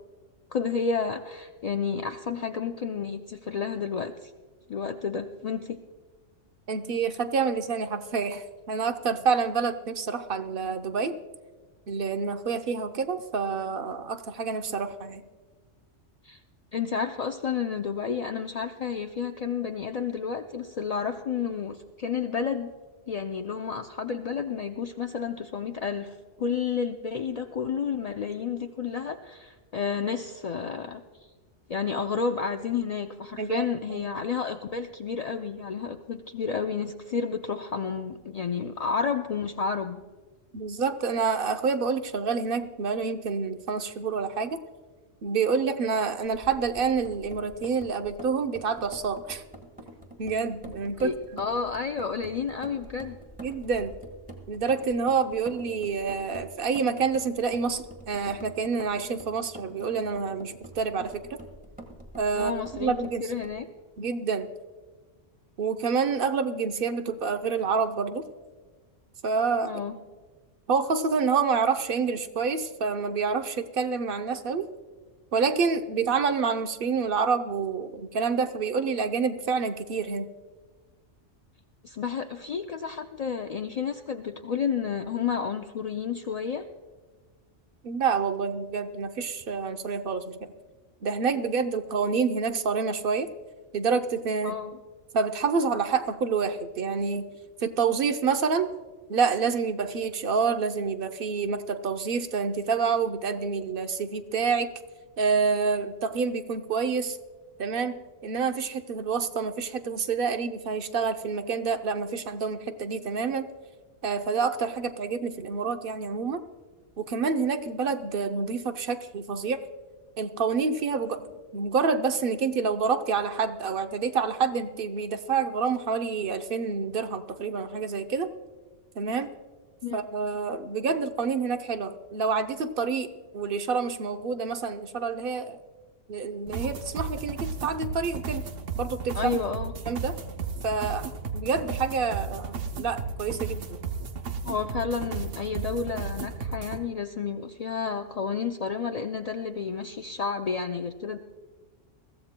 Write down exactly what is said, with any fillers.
كده هي يعني احسن حاجة ممكن يتسافر لها دلوقتي في الوقت ده. وانتي؟ انتي خدتيها من لساني حرفيا. انا اكتر فعلا بلد نفسي اروحها ل- دبي، لان اخويا فيها وكده، فاكتر حاجه نفسي اروحها يعني. انتي عارفة اصلا ان دبي، انا مش عارفة هي فيها كام بني ادم دلوقتي، بس اللي اعرفه انه سكان البلد يعني اللي هم اصحاب البلد ما يجوش مثلا تسعمية الف. كل الباقي ده كله، الملايين دي كلها آه ناس آه يعني اغراب قاعدين هناك. فحرفيا بجد. هي عليها اقبال كبير قوي، عليها اقبال كبير قوي، ناس كتير بتروحها من يعني عرب ومش عرب. بالظبط، انا اخويا بقولك شغال هناك بقاله يمكن خمس شهور ولا حاجه. بيقول لي احنا انا لحد الان الاماراتيين اللي قابلتهم بيتعدوا على الصابع. بجد من كتر. اه ايوه، قليلين قوي بجد. جدا. لدرجة ان هو بيقول لي آه، في اي مكان لازم تلاقي مصر، آه، احنا كأننا عايشين في مصر. بيقول لي انا مش مغترب على فكرة. آه، اه مصريين اغلب كتير الجنس هناك. جدا. وكمان اغلب الجنسيات بتبقى غير العرب برضو. فهو اه خاصة ان هو ما يعرفش انجليش كويس، فما بيعرفش يتكلم مع الناس قوي، ولكن بيتعامل مع المصريين والعرب والكلام ده. فبيقول لي الاجانب فعلا كتير هنا. بس بح... في كذا حد، يعني في ناس كانت بتقول ان هما عنصريين شوية. لا والله بجد ما فيش عنصرية خالص، مش كده. ده هناك بجد القوانين هناك صارمة شوية لدرجة إن اه فبتحافظ على حق كل واحد يعني. في التوظيف مثلا، لا لازم يبقى فيه اتش ار، لازم يبقى فيه مكتب توظيف انت تبعه وبتقدمي السي في بتاعك. آه، التقييم بيكون كويس. تمام. انما مفيش حته الواسطه، مفيش حته اصل ده قريبي فهيشتغل في المكان ده، لا مفيش عندهم الحته دي تماما. آه، فده اكتر حاجه بتعجبني في الامارات يعني عموما. وكمان هناك البلد نظيفه بشكل فظيع. القوانين فيها بج... مجرد بس انك انت لو ضربتي على حد او اعتديتي على حد انت بيدفعك غرامه حوالي ألفين درهم تقريبا او حاجه زي كده. تمام. مم. فبجد القوانين هناك حلوه. لو عديت الطريق والاشاره مش موجوده، مثلا الاشاره اللي هي اللي هي بتسمح لك انك انت تعدي الطريق وكده، برضه بتدفع ايوه اه. الكلام ده. فبجد حاجه لا كويسه جدا. هو فعلا اي دولة ناجحة يعني لازم يبقى فيها قوانين صارمة، لان ده اللي بيمشي الشعب يعني، غير كده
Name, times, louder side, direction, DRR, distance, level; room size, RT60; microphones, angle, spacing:
voice 1, 0.5-4.3 4.7-5.8 16.2-16.4 16.7-22.7 23.1-31.0 31.7-40.0 51.0-53.2 62.4-63.7 69.6-69.9 81.8-86.6 94.4-94.7 129.8-130.0 139.1-139.7 144.4-151.2, left 6 dB, 60° left, 5 dB, 0.4 m, -31 dB
voice 2, 6.7-11.2 11.9-15.2 33.4-34.0 40.5-44.6 45.2-49.4 50.2-51.4 53.4-53.9 54.5-61.4 62.2-62.5 62.8-63.3 64.0-64.5 65.6-68.2 69.2-69.8 70.7-74.7 75.3-80.3 87.8-90.5 91.0-93.3 93.7-94.6 95.1-97.3 97.6-98.7 99.1-104.7 105.2-107.2 107.6-113.5 114.0-116.4 117.0-119.6 120.2-121.2 121.5-128.3 129.0-129.3 129.9-135.6 136.1-138.4 138.7-139.4 139.9-140.2 140.6-143.8, right 5 dB, 50° right, 8 dB, 0.9 m, -28 dB
sound 1, 46.2-63.7, right 1 dB, 5° right, 1.5 m, -46 dB
sound 2, 136.5-146.8, right 5 dB, 75° right, 1.2 m, -34 dB
22.0 x 15.0 x 2.2 m, 1.4 s
omnidirectional pair, 1.3 m